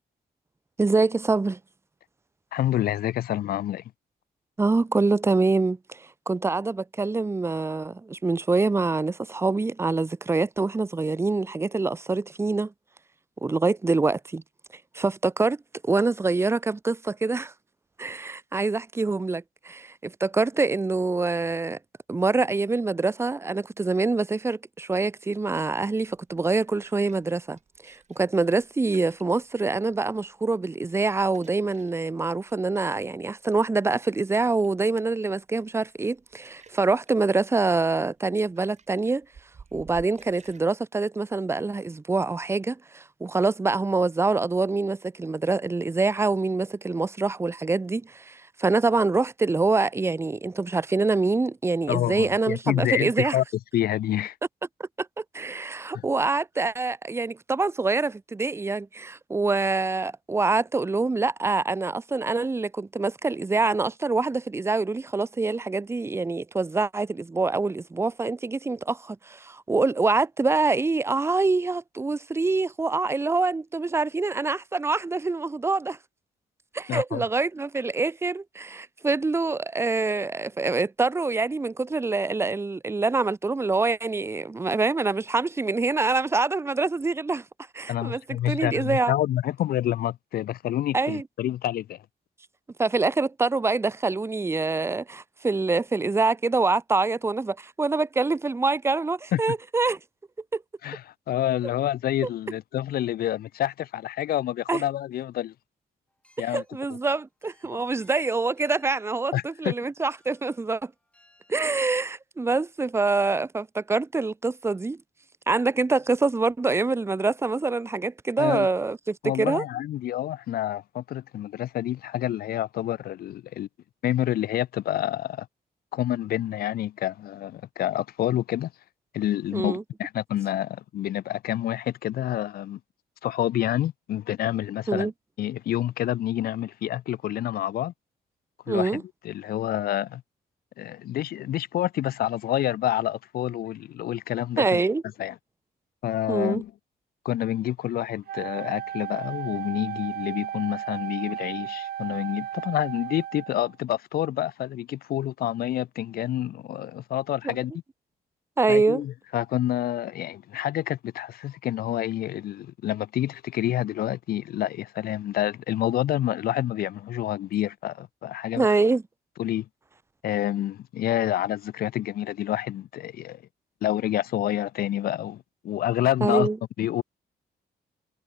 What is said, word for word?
ازيك يا صبري؟ الحمد لله. ازيك يا سلمى؟ عامله ايه؟ اه، كله تمام. كنت قاعدة بتكلم آه، من شوية مع ناس أصحابي على ذكرياتنا واحنا صغيرين، الحاجات اللي أثرت فينا ولغاية دلوقتي. فافتكرت وانا صغيرة كام قصة كده عايزة احكيهم لك. افتكرت انه آه، مرة ايام المدرسة انا كنت زمان بسافر ك- شوية كتير مع اهلي، فكنت بغير كل شوية مدرسة. وكانت مدرستي في مصر، انا بقى مشهورة بالاذاعة ودايما معروفة ان انا يعني احسن واحدة بقى في الاذاعة، ودايما انا اللي ماسكاها مش عارف ايه. فروحت مدرسة تانية في بلد تانية، وبعدين كانت الدراسة ابتدت مثلا بقى لها اسبوع او حاجة، وخلاص بقى هم وزعوا الادوار، مين ماسك المدرسة الاذاعة ومين ماسك المسرح والحاجات دي. فانا طبعا رحت، اللي هو يعني انتوا مش عارفين انا مين، يعني اه، ازاي انا مش اكيد هبقى في زعلتي الاذاعة؟ خالص فيها دي. وقعدت آه، يعني كنت طبعا صغيرة في ابتدائي يعني. و... وقعدت اقول لهم لا، انا اصلا انا اللي كنت ماسكة الاذاعة، انا اشطر واحدة في الاذاعة. يقولوا لي خلاص، هي الحاجات دي يعني اتوزعت الاسبوع اول اسبوع، فانت جيتي متأخر. وقل- وقعدت بقى ايه اعيط وصريخ وقع، اللي هو انتوا مش عارفين ان انا احسن واحدة في الموضوع ده. اه، لغاية ما في الآخر فضلوا آه، ف- اضطروا يعني من كتر اللي, اللي, اللي أنا عملت لهم، اللي هو يعني ما- فاهم، أنا مش همشي من هنا، أنا مش قاعدة في المدرسة دي غير لما انا مش مش مسكتوني مش الإذاعة. هقعد معاكم غير لما تدخلوني في أي. الفريق بتاع الاذاعه. ففي الآخر اضطروا بقى يدخلوني آه، في ال... في الإذاعة كده، وقعدت أعيط وأنا ب... وأنا بتكلم في المايك، عارف اللي هو اه، اللي هو زي الطفل اللي بيبقى متشحتف على حاجه وما بياخدها بقى بيفضل يعمل كده. بالظبط. هو مش زي هو كده فعلا، هو الطفل اللي متشحتف بالظبط. بس ف... فافتكرت القصة دي. عندك انت قصص برضه ايام المدرسة مثلا، حاجات كده أه والله بتفتكرها؟ عندي. اه احنا فتره المدرسه دي الحاجه اللي هي يعتبر الميموري اللي هي بتبقى كومن بينا يعني ك كاطفال وكده. الموضوع امم. ان احنا كنا بنبقى كام واحد كده، صحابي يعني، بنعمل مثلا امم. يوم كده بنيجي نعمل فيه أكل كلنا مع بعض. كل واحد امم. اللي هو ديش ديش بارتي، بس على صغير بقى، على أطفال وال- والكلام ده في اي. المدرسة يعني. امم. فكنا بنجيب كل واحد أكل بقى، وبنيجي اللي بيكون مثلا بيجيب العيش. كنا بنجيب طبعا دي بتبقى بتبقى فطار بقى، فاللي بيجيب فول وطعمية بتنجان وسلطة والحاجات دي. ايوه. فايه فكنا يعني حاجة كانت بتحسسك ان هو ايه ال... لما بتيجي تفتكريها دلوقتي، لا يا سلام، ده الموضوع ده الم- الواحد ما بيعملهوش وهو كبير. ف... فحاجة اي. بتقولي آم، يا على الذكريات الجميلة دي. الواحد لو رجع صغير تاني بقى و... واغلبنا اي. اصلا بيقول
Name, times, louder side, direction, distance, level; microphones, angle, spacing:
voice 1, 0.8-1.6 4.6-12.7 13.4-14.4 14.9-15.6 15.8-17.5 18.0-21.8 22.1-39.2 39.7-53.4 54.8-76.0 76.7-87.4 87.7-88.2 88.5-89.2 90.9-91.2 92.8-100.0 100.5-100.6 104.7-104.8 106.5-110.9 111.5-115.0 115.5-119.6 129.5-129.8 134.9-135.1 138.7-139.0 144.6-145.0 146.3-146.6 157.4-157.6 158.6-159.0 168.6-169.0 176.2-176.6, right 3 dB, 15° right, 0.5 m, -25 dB
voice 2, 2.5-3.8 51.9-53.4 53.7-54.3 55.9-56.0 76.9-77.2 87.9-92.0 99.3-99.4 100.8-105.5 106.4-106.6 109.3-109.7 118.4-118.7 119.2-123.7 124.0-125.5 125.9-128.7 129.1-132.8 133.2-135.1 135.4-137.9 138.7-140.2 140.8-144.8 145.2-145.3 146.0-146.7 147.2-157.7 158.7-168.7 169.4-169.7 170.2-173.4 173.8-176.5 176.8-177.0, left 12 dB, 60° left, 0.4 m, -28 dB
sound 1, 26.0-40.7, right 6 dB, 40° right, 3.7 m, -55 dB
sound 2, 106.1-111.8, left 1 dB, 5° left, 5.1 m, -64 dB
Wind instrument woodwind instrument, 148.3-153.7, right 11 dB, 60° right, 0.5 m, -35 dB
cardioid pair, 115°, 18 cm